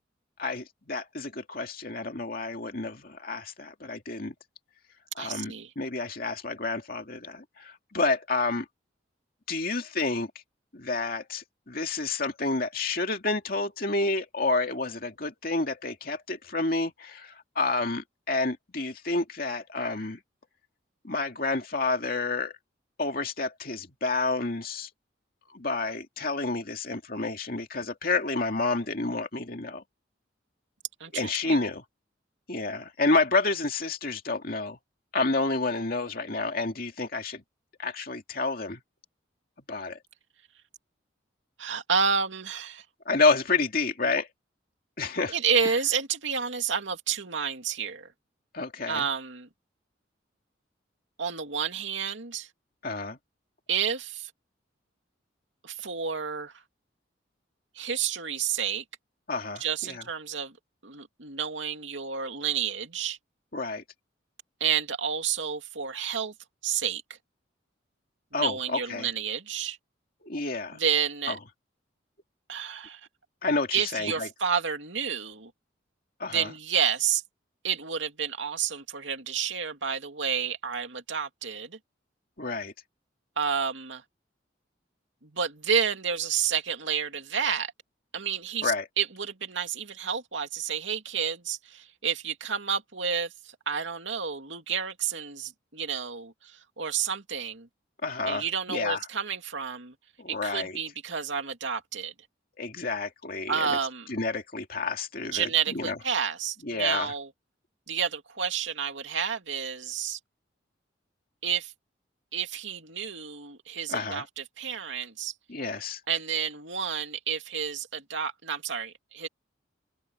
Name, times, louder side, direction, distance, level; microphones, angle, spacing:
voice 1, 0.4-4.3 5.2-8.7 9.5-10.3 10.7-20.2 21.0-22.5 23.0-24.9 25.5-29.8 31.1-31.8 32.5-34.8 35.1-37.4 37.8-38.8 39.7-40.0 43.1-44.3 45.0-45.3 48.5-49.1 52.8-53.2 59.3-60.0 63.5-63.8 68.3-69.1 70.2-70.8 71.3-71.4 73.4-74.3 76.2-76.5 82.4-82.7 88.6-88.9 98.0-99.1 100.2-100.8 102.6-103.8 104.1-106.0 106.6-107.1 113.9-114.3 115.5-116.0, left 3 dB, 50° left, 2.4 m, -29 dB
voice 2, 5.2-5.7 31.0-31.6 41.6-42.8 45.3-48.1 48.9-49.5 51.2-52.5 53.7-54.3 55.6-56.5 57.7-58.8 59.6-60.5 60.8-63.2 64.6-66.3 66.6-67.0 68.3-69.8 70.7-71.4 72.5-73.0 73.7-75.5 76.3-77.2 77.6-81.8 83.4-84.0 85.2-87.7 88.1-93.3 93.7-97.7 98.2-99.9 100.3-102.1 103.5-104.1 105.3-107.3 107.9-110.2 111.4-111.7 112.3-114.2 114.6-115.3 116.1-119.3, right 7 dB, 80° right, 2.6 m, -30 dB
head